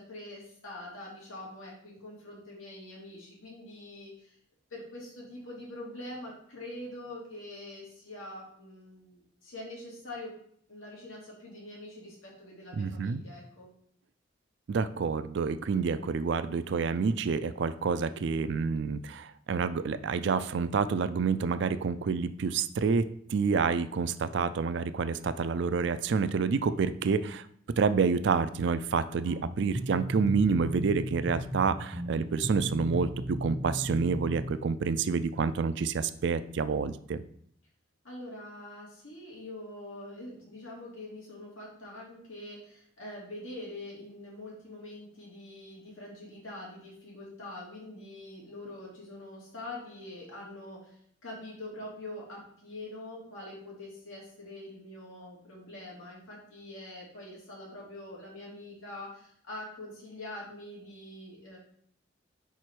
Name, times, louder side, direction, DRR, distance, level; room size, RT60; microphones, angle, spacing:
voice 1, 0.0-4.4 4.7-10.4 10.7-13.7 38.0-61.6, left 1 dB, 85° left, -4 dB, 2.5 m, -44 dB
voice 2, 12.7-13.2 14.7-27.4 27.8-37.2, right 5 dB, 60° right, 13 dB, 0.4 m, -28 dB
sound 1, 29.2-34.6, equal, 20° right, 0.6 m, -36 dB
5.0 x 4.7 x 4.5 m, 0.65 s
head